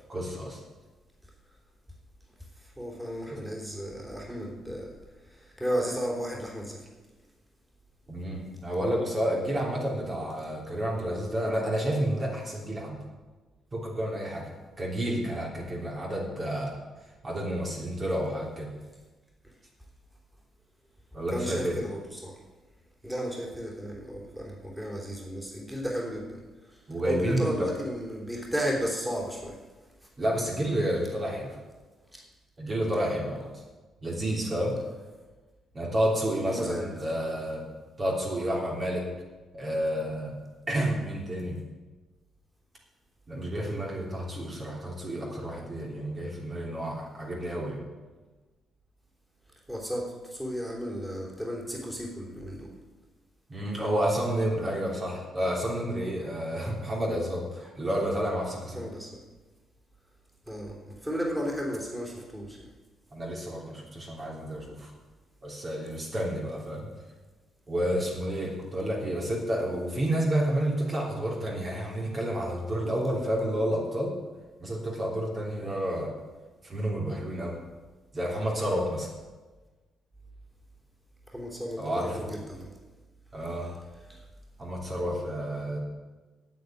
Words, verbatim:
قصص هو فعلا احمد عز احمد كريم عزيز اقرب واحد لاحمد زكي. امم ولا بص الجيل عامه بتاع كريم عبد العزيز ده انا انا شايف ان ده احسن جيل عامه، فكك بقى من اي حاجه كجيل ك عدد عدد ممثلين طلعوا وحاجات كده. ولا انا شايف كده برضه صح. ده انا شايف كده تمام. اه فعلا هو كريم عزيز والناس الجيل ده حلو جدا وجايبين دلوقتي بيجتهد بس صعب شويه. لا بس الجيل اللي طالع حلو، الجيل اللي طالع حلو لذيذ فاهم. يعني طه دسوقي مثلا، طه دسوقي واحمد مالك، مين تاني؟ لا مش جاي في دماغي طه دسوقي بصراحه. طه دسوقي اكتر واحد يعني جاي في دماغي ان هو عاجبني قوي. هو طه دسوقي عامل تقريبا سيكو سيكو من دول. هو عصام نمر. ايوه صح، عصام نمر ايه؟ محمد عصام اللي هو اللي طالع مع محمد عصام. اه الفيلم ده بيقولوا عليه حلو بس انا ما شفتوش يعني. انا لسه برضه ما شفتوش، انا عايز انزل اشوفه بس مستني بقى فاهم. واسمه ايه كنت اقول لك ايه؟ بس انت وفي ناس بقى كمان اللي بتطلع ادوار تانية، يعني احنا بنتكلم على الدور الاول فاهم اللي هو الابطال، بس بتطلع ادوار تانية في منهم بيبقوا حلوين قوي زي محمد ثروت مثلا. محمد ثروت عارفه جدا. اه محمد ثروت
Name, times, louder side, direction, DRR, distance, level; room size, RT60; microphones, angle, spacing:
voice 1, 0.1-0.6 3.3-3.4 8.1-13.0 13.7-14.5 14.8-16.7 17.2-18.7 21.1-21.8 26.9-27.7 30.2-31.6 32.6-33.5 34.0-34.8 35.7-37.6 38.0-39.1 39.5-40.3 40.7-41.6 43.3-47.8 53.5-58.8 63.1-64.9 65.4-66.9 67.7-74.1 74.6-76.1 76.6-77.6 78.1-79.1 81.8-82.3 83.3-83.7 84.6-85.8, right 1 dB, 35° right, -3 dB, 3.3 m, -30 dB
voice 2, 2.6-5.0 5.2-6.9 21.3-22.4 23.0-29.6 32.1-32.2 36.4-36.9 49.7-52.7 58.7-59.2 60.4-62.7 81.3-82.7 84.1-84.2, equal, 5° right, -2 dB, 3.4 m, -34 dB
9.3 x 8.2 x 9.3 m, 1.2 s
cardioid pair, 90°, 0 cm